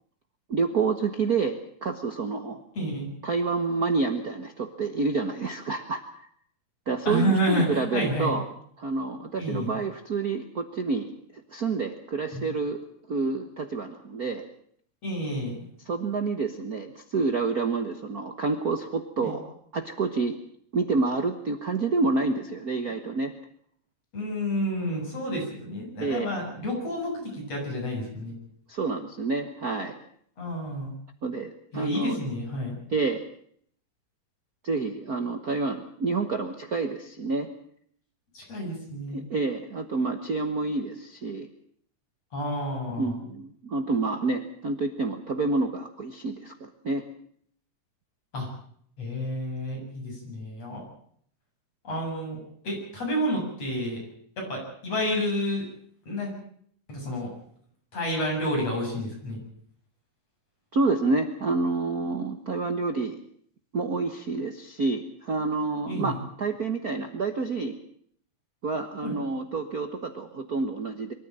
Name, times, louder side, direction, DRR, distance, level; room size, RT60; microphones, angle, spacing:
voice 1, 0.5-1.6 1.8-2.6 3.2-6.3 6.9-8.4 8.8-11.1 11.5-14.5 15.9-20.4 20.7-23.3 26.0-26.3 28.7-30.0 31.2-32.2 32.9-33.2 34.6-37.5 39.1-41.5 43.0-47.1 60.7-63.2 63.7-67.8 68.6-71.1, right 3 dB, 45° right, 6 dB, 1.3 m, -28 dB
voice 2, 2.8-3.1 7.1-8.3 9.4-9.7 12.3-12.4 15.0-15.7 19.2-19.3 24.1-28.3 30.4-30.9 31.7-32.8 38.3-39.2 42.3-43.2 48.3-48.5 49.0-50.8 51.8-52.4 52.6-54.0 54.4-55.7 56.1-56.3 56.9-57.3 57.9-59.4 65.9-66.2 69.0-69.2, equal, 60° left, -1 dB, 9.0 m, -30 dB
23.5 x 14.0 x 8.9 m, 0.64 s
omnidirectional pair, 3.3 m